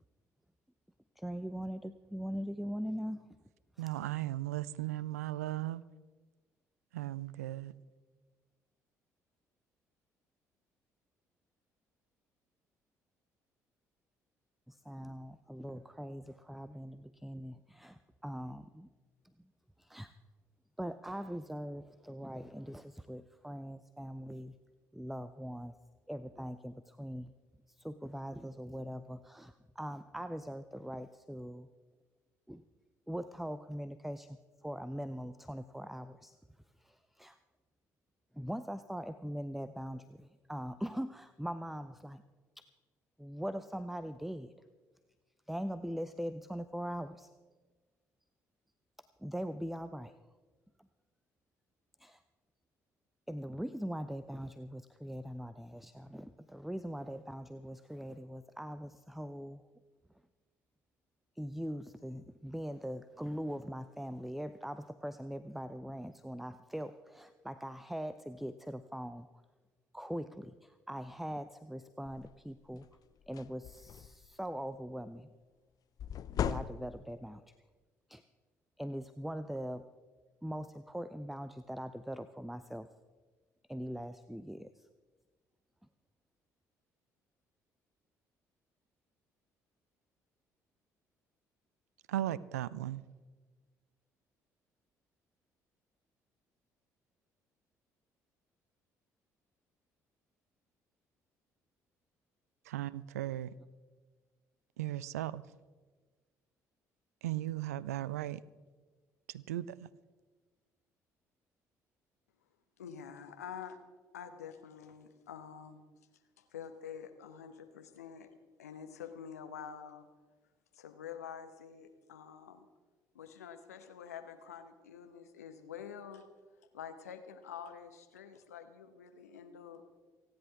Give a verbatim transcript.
Dre, you wanted to you wanted to get one in now? No, I am listening, my love. I'm good. Sound a little crazy probably in the beginning. Um, but I reserve the right, and this is with friends, family, loved ones, everything in between, supervisors or whatever. Um, I reserve the right to withhold communication for a minimum of twenty-four hours. Once I start implementing that boundary, um, my mom was like, what if somebody did? They ain't gonna be less dead in twenty-four hours. They will be all right. And the reason why that boundary was created, I know I didn't ask y'all that, but the reason why that boundary was created was I was so used to being the glue of my family. Every, I was the person everybody ran to, and I felt like I had to get to the phone quickly. I had to respond to people, and it was so overwhelming that I developed that boundary. And it's one of the most important boundaries that I developed for myself in the last few years. I like that one. Time for yourself. And you have that right to do that. Yeah, I I definitely um, felt that one hundred percent, and it took me a while to realize it. Um, but, you know, especially with having chronic illness as well, like taking all that stress, like you really end up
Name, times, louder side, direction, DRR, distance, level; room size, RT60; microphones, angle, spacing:
voice 1, 1.2-3.4 14.7-18.9 19.4-19.5 19.8-20.1 20.8-24.6 24.9-25.7 26.1-27.3 27.7-31.7 32.5-32.6 33.1-34.4 34.6-36.3 36.8-37.4 38.3-42.2 42.6-42.7 43.2-44.5 45.5-47.3 49.2-50.1 52.0-52.2 53.3-59.6 61.4-69.3 69.9-72.9 73.3-75.3 76.4-77.4 78.1-78.2 78.8-79.8 80.4-82.9 83.7-84.8, equal, ahead, 13 dB, 0.6 m, -41 dB
voice 2, 3.8-5.8 6.9-7.7 92.1-93.0 102.7-103.5 104.8-105.4 107.2-108.4 109.3-109.9, right 14 dB, 75° right, 21 dB, 0.4 m, -37 dB
sound 1, 72.0-72.3 72.8-72.9 73.2-74.3 76.0-77.2, left 9 dB, 45° left, 0.6 m, -37 dB
voice 3, 112.8-113.8 114.1-115.8 116.4-118.3 118.6-120.1 120.7-122.7 123.1-126.3 126.7-129.8, left 8 dB, 80° left, 8 dB, 1.0 m, -47 dB
29.0 x 10.5 x 3.5 m, 1.3 s
figure-of-eight pair, 50°, 8 cm